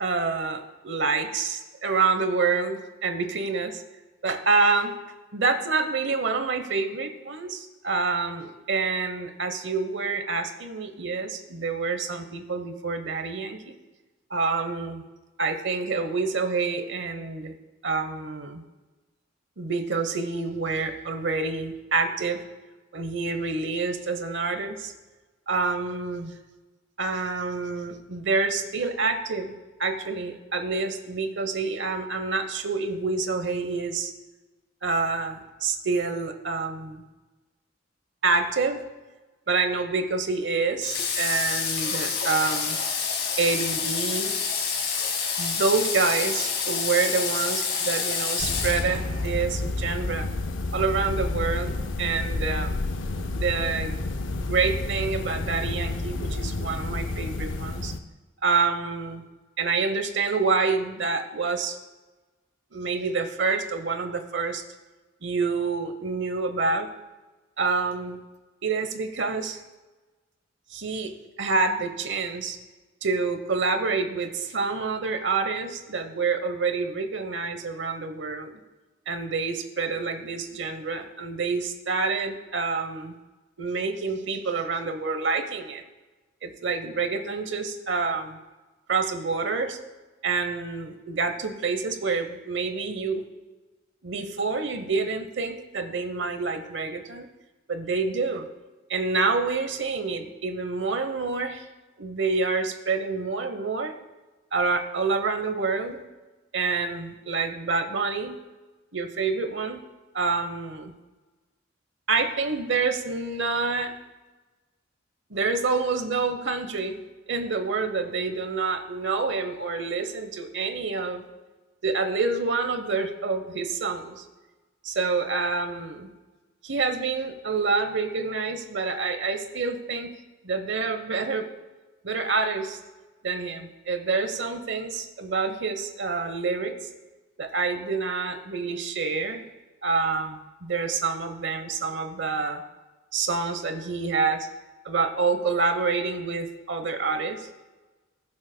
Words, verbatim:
uh, likes around the world and between us. But um, that's not really one of my favorite ones. Um, and as you were asking me, yes, there were some people before Daddy Yankee. Um, I think uh, Weasel Hay and um, because he were already active when he released as an artist. Um, um, they're still active, actually, at least because he, um, I'm not sure if Weasel Hay is uh, still um, active, but I know because he is, and um, Eddie B, those guys were the ones that you know spreaded this genre all around the world. And uh, the great thing about Daddy Yankee, which is one of my favorite ones, um, and I understand why that was maybe the first or one of the first you knew about. Um, it is because he had the chance to collaborate with some other artists that were already recognized around the world, and they spread it like this genre, and they started um, making people around the world liking it. It's like reggaeton just um, crossed the borders and got to places where maybe you before you didn't think that they might like reggaeton, but they do. And now we're seeing it even more and more. They are spreading more and more ar- all around the world. And like Bad Bunny, your favorite one, um, I think there's not, there's almost no country in the world that they do not know him or listen to any of the, at least one of the of his songs. So um, he has been a lot recognized, but I, I still think that there are better better artists than him. Uh, There are some things about his uh, lyrics that I do not really share. Um, there are some of them, some of the songs that he has about all collaborating with other artists.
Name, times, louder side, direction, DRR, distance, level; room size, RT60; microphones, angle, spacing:
voice 1, 0.0-3.8 4.2-4.9 5.3-13.7 14.3-15.0 15.4-17.5 17.8-18.6 19.6-22.4 22.9-24.9 25.5-26.3 27.0-29.5 29.8-34.1 34.8-37.0 38.2-38.8 39.5-42.8 43.4-44.3 45.4-50.3 50.7-51.7 52.0-52.8 53.2-54.0 54.4-57.9 58.4-59.2 59.6-61.8 62.7-64.6 65.2-66.9 67.6-68.2 68.6-69.6 70.7-71.1 71.4-72.6 73.0-78.6 79.1-83.1 83.6-85.8 86.4-88.4 88.9-89.8 90.2-93.2 94.0-97.3 97.7-98.5 98.9-101.6 102.0-103.9 104.5-106.0 106.5-108.4 108.9-109.8 110.1-110.9 112.1-113.9 115.3-117.0 117.3-121.3 121.8-124.2 124.8-126.1 126.6-130.1 130.4-131.5 132.0-132.8 133.2-136.7 137.4-139.4 139.8-142.6 143.1-144.5 144.8-147.5, right 4 dB, 65° right, 8 dB, 0.9 m, -27 dB
Water / Water tap faucet, 40.8-49.3, left 5 dB, 85° left, 1.7 m, -28 dB
sound 1, 48.4-58.0, left 2 dB, 70° left, 0.6 m, -30 dB
20.5 x 7.1 x 2.2 m, 1.2 s
head